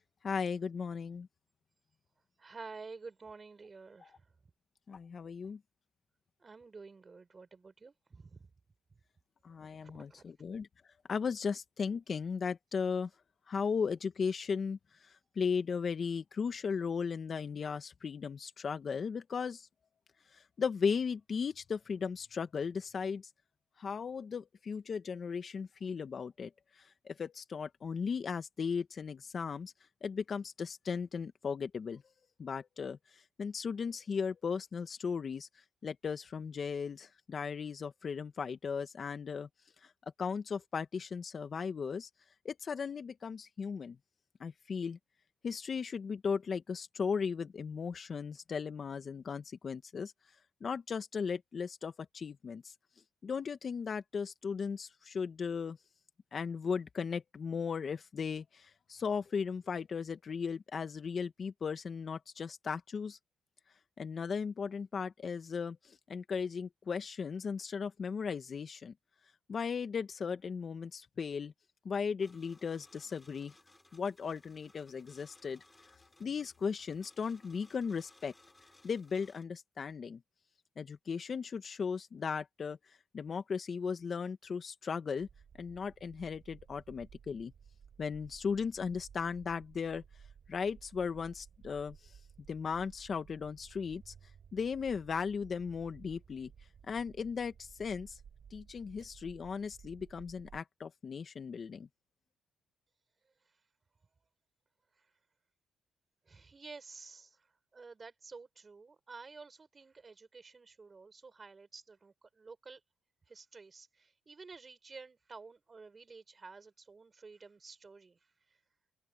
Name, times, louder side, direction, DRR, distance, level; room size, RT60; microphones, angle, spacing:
voice 1, 0.2-1.3 4.9-5.6 9.4-10.7 11.1-13.1 13.5-19.7 20.3-23.2 23.8-26.5 26.8-29.7 30.0-32.0 32.4-35.5 35.8-39.5 40.2-42.1 42.4-44.0 44.4-45.0 45.4-50.1 50.6-52.7 53.2-55.8 56.3-63.2 64.0-68.9 69.5-71.5 71.8-73.5 73.9-75.6 76.2-78.3 78.8-80.2 80.8-82.8 83.1-85.3 85.6-87.5 88.0-90.0 90.5-92.0 92.5-94.1 94.5-96.5 96.9-98.2 98.5-101.9, left 6 dB, 45° left, 1.6 m, -36 dB
voice 2, 2.4-4.2 6.4-8.5 9.8-10.2 106.3-107.4 107.7-112.8 113.3-118.2, right 4 dB, 30° right, 6.4 m, -51 dB
sound 1, 72.2-79.5, left 2 dB, 15° left, 6.2 m, -63 dB
sound 2, 85.2-100.6, right 7 dB, 50° right, 6.4 m, -57 dB
open air
cardioid pair, 90°, 0 cm